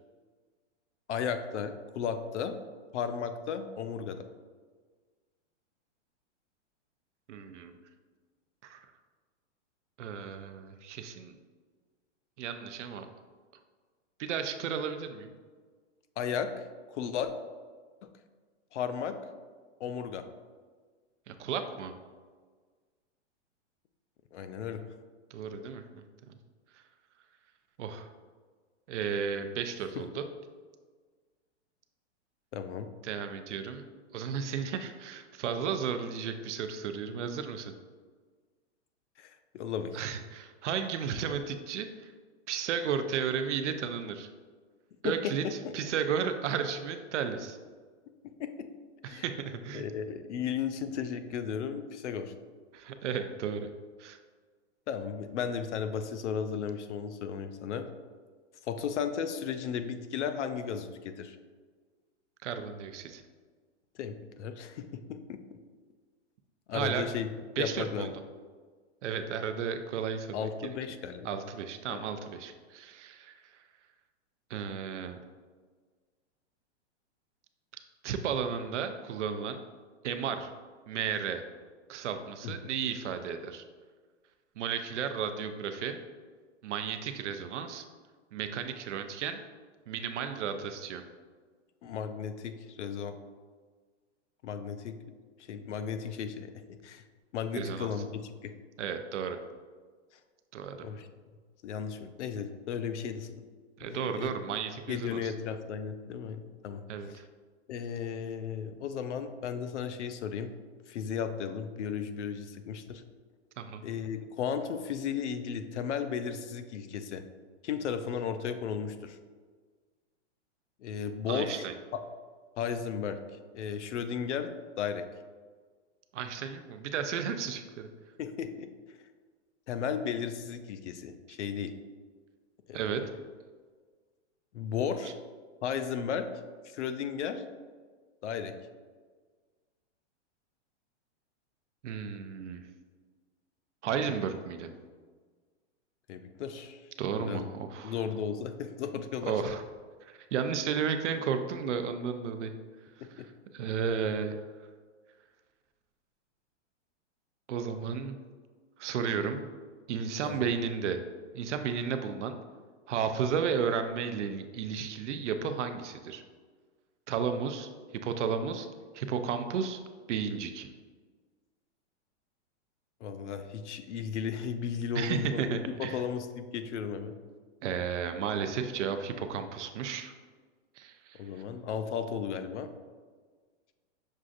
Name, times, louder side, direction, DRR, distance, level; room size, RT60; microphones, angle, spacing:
voice 1, 1.1-2.6 2.9-4.3 16.2-16.6 16.9-17.3 18.0-18.1 18.7-19.2 19.8-20.3 24.3-24.8 30.0-30.1 32.5-32.9 39.2-40.1 45.0-45.3 45.6-45.7 48.2-48.7 49.1-49.2 49.7-52.3 54.9-57.9 58.6-61.4 64.0-65.4 66.7-67.3 67.6-68.1 70.3-71.4 71.9-72.0 82.4-82.6 91.8-93.2 94.4-95.0 95.5-97.0 97.3-98.5 100.8-101.1 101.6-103.4 103.8-104.3 104.9-107.2 107.7-110.5 110.9-113.0 113.8-117.2 117.6-119.2 120.8-121.7 122.6-123.2 123.5-124.5 124.8-125.1 128.2-128.7 129.7-131.7 132.7-132.8 134.5-135.1 135.6-136.3 136.6-137.4 138.2-138.5 146.1-146.8 147.1-147.5 147.8-149.4 153.0-153.3 160.3-160.5 173.0-177.2 181.2-182.7, left 7 dB, 80° left, 9 dB, 0.5 m, -35 dB
voice 2, 7.3-7.7 8.6-8.9 10.0-11.4 12.4-13.1 14.2-15.3 21.3-21.9 25.3-25.8 27.8-28.1 28.9-30.3 33.0-33.9 34.1-37.7 39.9-42.1 42.5-44.3 45.0-47.6 49.0-49.8 52.7-53.7 54.0-54.2 62.4-63.2 66.7-67.0 67.6-68.1 69.0-70.5 71.2-73.3 74.5-75.2 78.0-79.6 80.0-80.5 80.9-81.4 81.9-83.6 84.6-86.0 86.6-87.9 88.3-89.4 89.9-91.0 97.5-97.9 98.8-99.4 100.5-100.9 103.8-105.3 106.9-107.2 113.6-113.8 121.3-121.7 126.1-127.9 132.7-133.0 141.8-142.7 143.8-144.7 147.0-148.0 149.3-149.6 150.1-152.5 153.0-153.3 153.5-154.4 157.5-158.2 158.8-159.5 159.9-161.0 161.3-162.4 162.9-166.2 167.1-167.7 168.0-168.7 168.9-169.8 170.1-170.7 174.9-176.0 177.6-180.1 180.8-181.2, right 7 dB, 80° right, 8 dB, 0.5 m, -33 dB
6.3 x 2.5 x 2.4 m, 1.5 s
hypercardioid pair, 175°, 35 cm